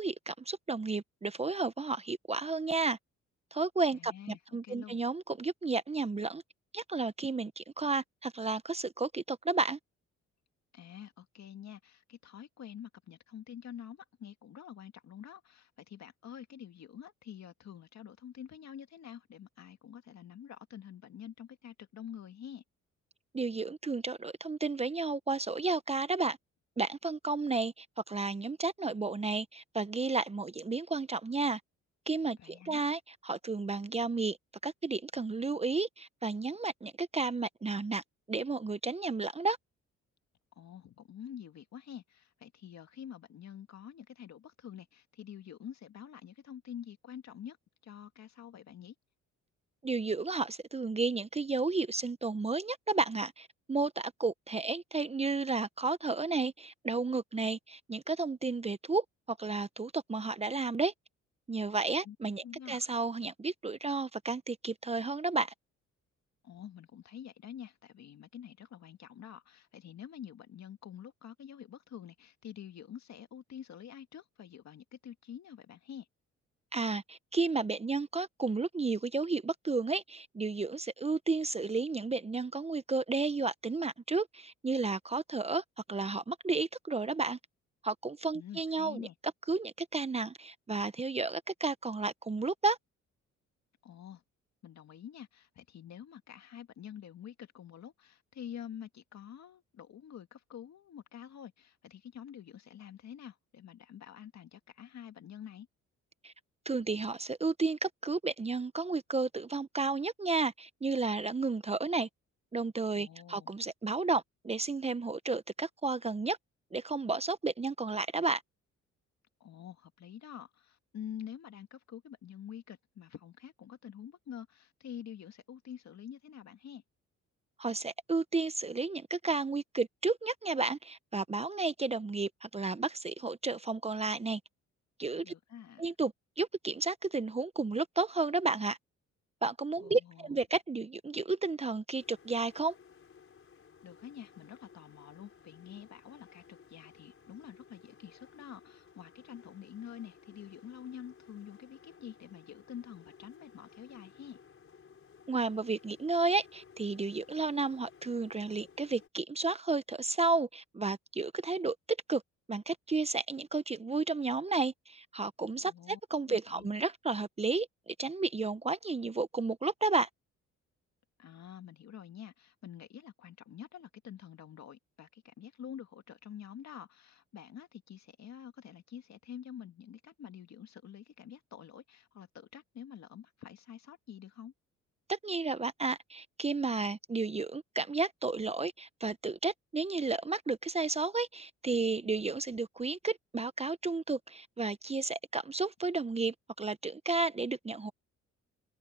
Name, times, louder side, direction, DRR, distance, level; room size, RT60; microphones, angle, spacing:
voice 1, 0.0-3.0 3.5-6.4 6.7-9.8 23.3-26.4 26.8-31.6 32.1-34.4 34.6-38.0 38.3-39.6 49.8-60.9 61.5-65.5 76.7-85.6 85.9-87.4 87.8-89.0 89.5-92.8 106.2-106.3 106.7-112.1 112.5-116.4 116.7-118.4 127.6-134.4 135.0-135.3 135.8-138.8 139.4-142.7 155.3-162.2 162.5-170.1 185.1-197.9, right 3 dB, 20° right, 0.8 m, -32 dB
voice 2, 3.9-5.0 10.7-22.6 32.4-32.8 40.6-47.6 47.8-48.9 62.0-62.2 62.4-62.9 66.4-76.1 88.3-89.2 93.8-94.2 94.6-105.7 112.9-113.5 119.4-126.8 135.2-135.8 139.8-140.3 143.8-154.4 165.7-166.0 166.3-166.7 171.2-184.5, left 9 dB, 60° left, 2.3 m, -48 dB
sound 1, 141.9-159.1, left 6 dB, 45° left, 4.6 m, -58 dB
open air
cardioid pair, 90°, 30 cm